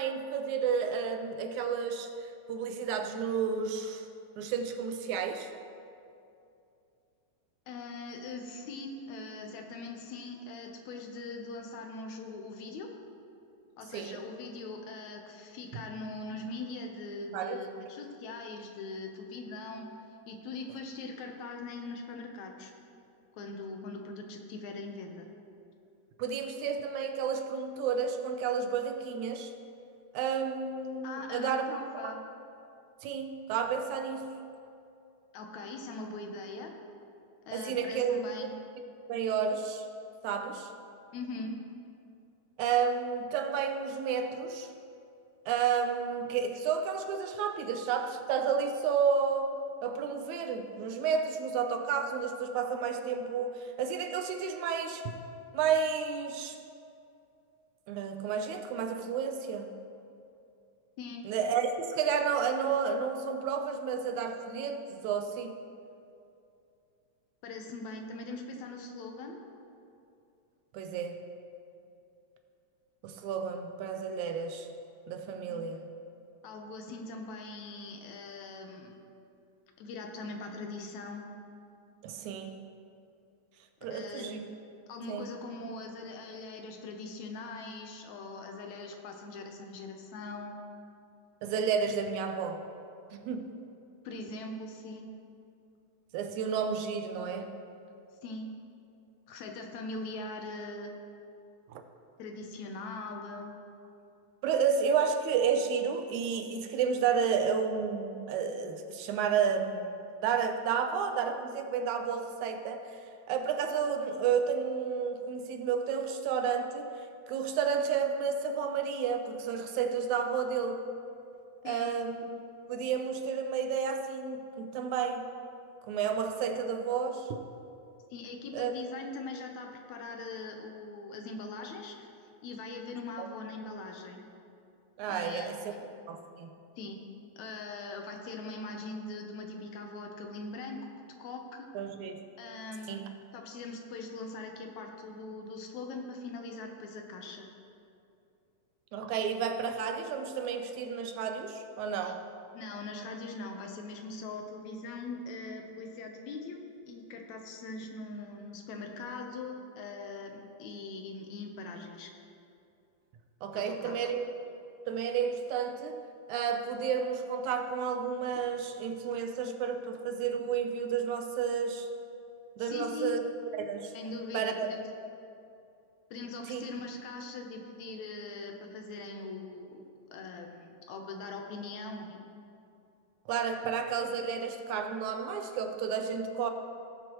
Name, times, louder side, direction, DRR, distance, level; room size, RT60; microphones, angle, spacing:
voice 1, 0.0-2.1 2.5-4.1 4.4-5.5 13.9-14.2 17.3-17.6 26.2-29.5 30.1-31.6 32.0-32.1 33.0-34.4 37.5-38.2 39.1-39.9 40.2-40.7 42.6-44.7 45.5-55.1 55.5-56.6 57.9-59.8 61.2-65.6 70.7-71.2 73.0-74.7 75.1-75.8 82.0-82.6 83.8-84.5 85.1-85.3 91.4-92.6 93.1-93.5 96.1-97.6 101.7-101.8 104.4-109.9 110.2-113.0 113.3-120.9 121.7-122.3 122.7-125.3 125.8-127.4 128.5-128.7 133.2-133.3 135.0-135.6 136.1-136.5 141.7-142.2 142.9-143.1 148.9-152.3 163.4-164.2 164.9-166.0 166.3-171.9 172.6-173.2 173.6-173.9 174.3-174.7 176.5-176.7 183.3-186.5, right 6 dB, 80° right, 7 dB, 2.0 m, -31 dB
voice 2, 7.7-12.9 13.8-22.7 23.3-25.3 31.0-32.2 35.3-36.7 37.5-38.5 41.1-41.6 61.0-61.3 67.4-69.4 75.4-75.7 76.4-79.0 79.8-81.3 83.8-84.4 84.9-90.6 94.0-95.1 98.2-98.5 99.3-100.9 102.2-103.5 121.6-121.9 128.1-132.1 132.4-134.2 135.1-135.9 136.8-137.0 137.4-140.8 141.2-141.7 142.4-143.0 143.3-147.5 152.0-152.1 152.5-162.1 163.5-164.1 172.6-173.1 173.9-174.8 176.1-182.3, left 3 dB, 75° left, 3 dB, 2.1 m, -41 dB
17.5 x 7.2 x 3.0 m, 2.6 s
omnidirectional pair, 3.4 m